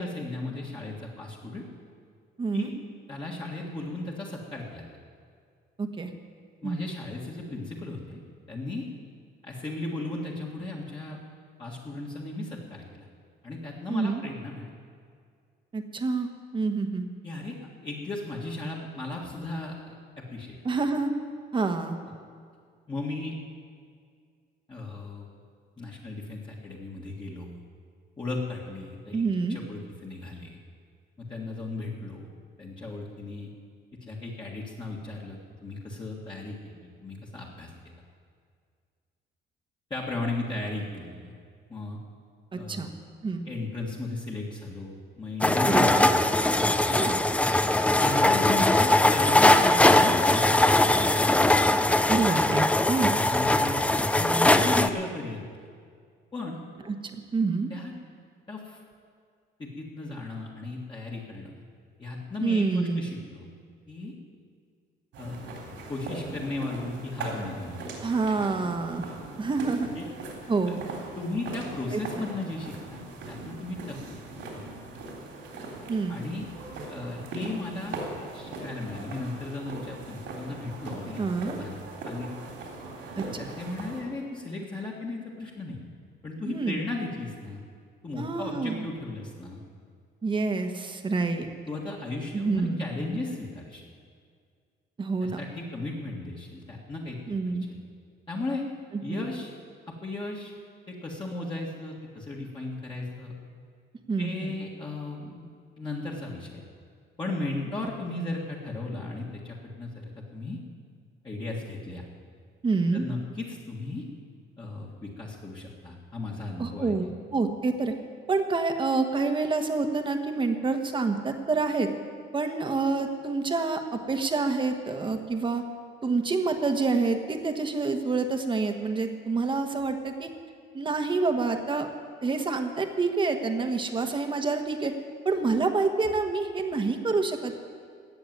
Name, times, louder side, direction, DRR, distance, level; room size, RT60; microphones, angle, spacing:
voice 1, 0.0-1.7 2.5-2.7 3.1-4.9 6.6-8.2 8.5-8.9 9.4-11.2 11.6-13.0 13.4-14.7 17.2-17.6 17.8-20.6 22.9-23.4 24.7-25.3 25.8-27.6 28.2-29.2 29.5-30.6 31.2-32.3 32.6-33.5 34.0-37.9 39.9-41.3 41.7-42.0 42.5-42.9 43.5-46.7 48.0-51.1 53.1-53.8 54.1-55.4 56.3-56.6 57.7-57.9 58.5-58.8 59.6-61.5 62.0-63.5 63.9-64.1 65.2-65.4 65.9-67.8 68.3-68.4 69.0-69.1 69.9-70.1 70.7-70.8 71.2-73.0 73.3-74.7 76.1-76.5 76.9-78.0 78.3-82.3 83.4-85.8 86.2-87.6 88.0-89.6 91.7-93.9 95.2-97.2 97.7-97.8 98.3-98.6 99.0-99.5 100.0-100.5 100.9-103.3 104.2-105.5 105.8-106.7 107.2-110.0 110.3-110.6 111.2-112.0 112.9-114.0 114.6-116.9, left 2 dB, 25° left, -4 dB, 1.8 m, -36 dB
voice 2, 2.4-2.7 5.8-6.1 6.6-6.8 13.9-14.2 15.7-17.1 20.6-21.1 21.5-22.0 29.1-29.6 42.5-42.9 43.2-43.4 45.7-46.2 46.9-47.2 52.1-53.1 56.9-57.0 57.3-57.7 62.4-63.1 68.0-69.0 69.4-69.9 70.5-70.8 71.9-72.0 75.9-76.2 81.2-81.6 83.2-83.5 86.5-86.8 88.2-88.9 90.2-91.5 92.3-92.8 95.0-95.4 97.3-97.6 99.1-99.2 104.1-104.5 112.6-113.1 116.6-117.9 118.3-121.9 122.3-125.6 126.0-130.3 130.7-131.9 132.2-134.9 135.2-137.5, right 4 dB, 25° right, 6 dB, 1.3 m, -27 dB
sound 1, 45.4-54.9, left 1 dB, 5° left, 0.5 m, -21 dB
sound 2, 65.1-84.0, right 3 dB, 80° right, 3.7 m, -40 dB
17.0 x 6.8 x 9.4 m, 2.1 s
cardioid pair, 130°, 19 cm